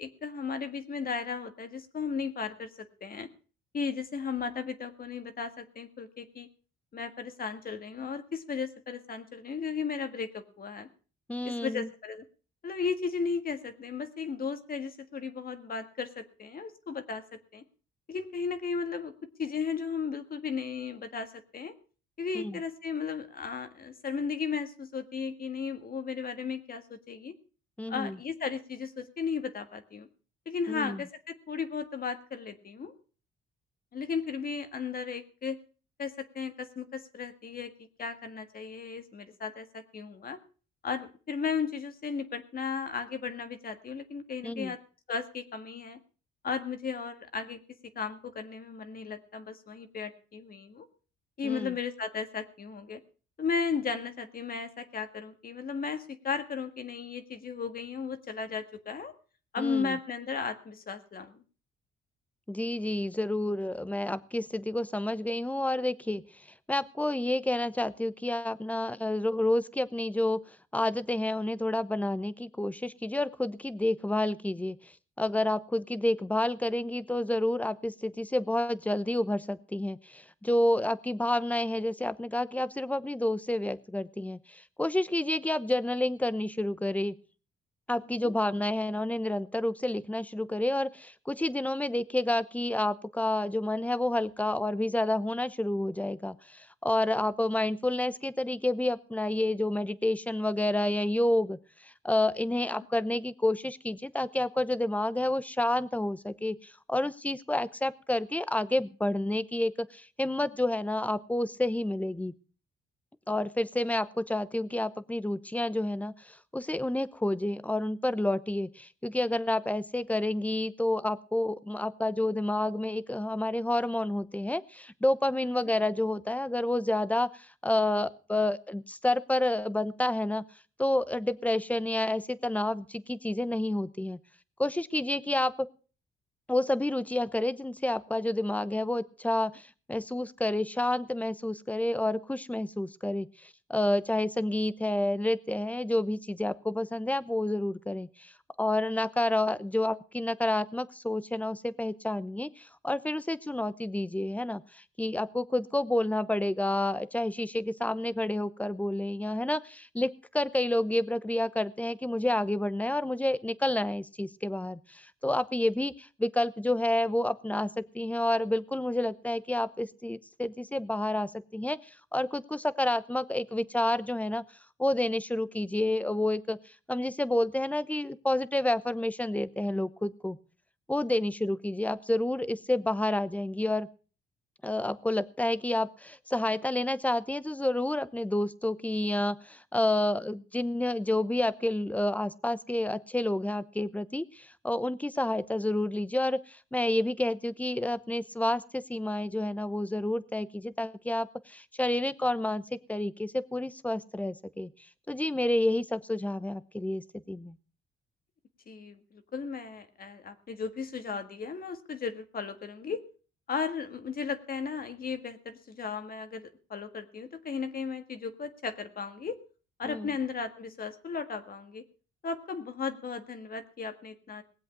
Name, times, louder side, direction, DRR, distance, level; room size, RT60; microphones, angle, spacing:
voice 1, 0.0-3.3 3.7-6.5 6.9-10.9 11.4-12.2 12.6-17.2 17.5-17.6 18.1-19.1 19.4-21.7 22.2-27.3 27.9-30.1 30.5-32.9 33.9-35.6 36.0-37.7 38.0-40.4 40.8-44.8 45.1-46.0 46.4-47.6 48.0-50.9 51.4-53.0 53.4-59.1 59.5-61.4 88.2-88.3 208.7-213.0 213.5-219.4 219.8-221.8 222.2-224.4, left 5 dB, 50° left, 9 dB, 1.7 m, -35 dB
voice 2, 11.3-11.9 22.3-22.6 27.8-28.2 30.7-31.0 44.4-44.7 51.4-51.7 59.6-60.0 62.5-66.2 66.7-70.4 70.7-74.9 75.2-87.1 87.9-112.3 113.3-130.4 130.8-134.2 134.6-135.7 136.5-148.3 148.6-174.4 174.8-180.4 180.9-183.9 184.6-204.7 205.1-207.6 219.8-220.1, left 1 dB, 5° left, 16 dB, 0.8 m, -29 dB
19.0 x 8.0 x 6.1 m, 0.38 s
cardioid pair, 90°, 20 cm